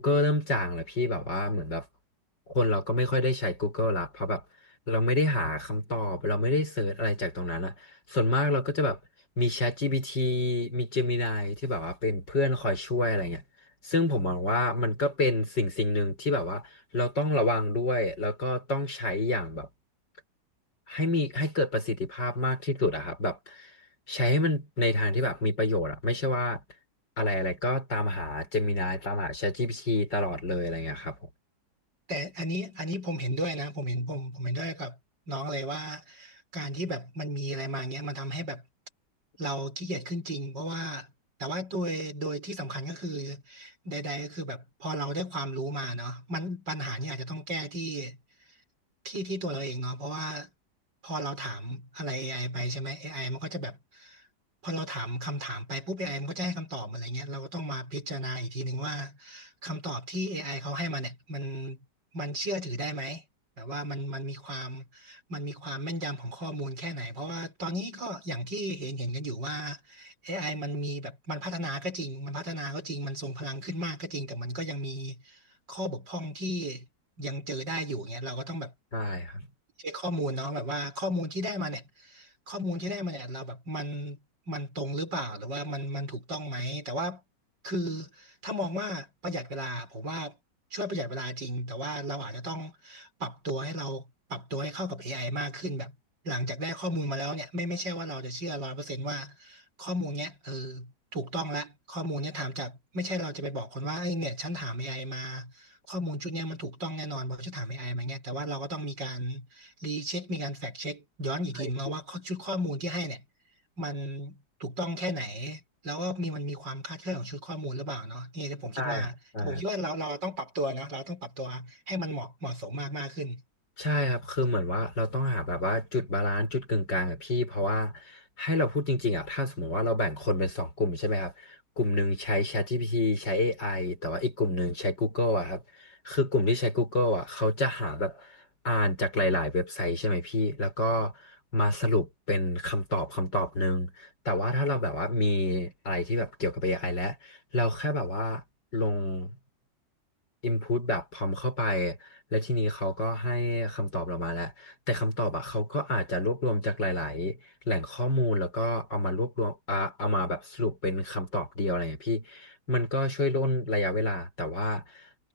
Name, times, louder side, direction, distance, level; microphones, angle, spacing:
voice 1, 0.0-1.9 2.5-4.4 4.9-9.0 9.4-13.4 13.8-19.7 20.9-23.7 24.1-26.6 27.2-31.3 78.9-79.5 111.6-111.7 118.8-119.1 119.3-119.6 123.8-138.4 138.6-148.4 148.7-149.3 150.4-157.4 157.7-165.1, left 1 dB, 75° left, 7.9 m, -28 dB
voice 2, 32.1-35.0 35.3-38.6 39.4-41.1 41.4-48.2 49.0-50.5 51.0-54.2 54.6-61.8 62.1-63.2 63.6-75.4 75.7-76.9 77.2-78.7 79.8-84.2 84.5-87.2 87.6-90.4 90.7-94.0 94.3-95.9 96.2-113.2 113.8-119.1 119.4-123.4, equal, 80° right, 7.8 m, -34 dB
omnidirectional pair, 1.9 m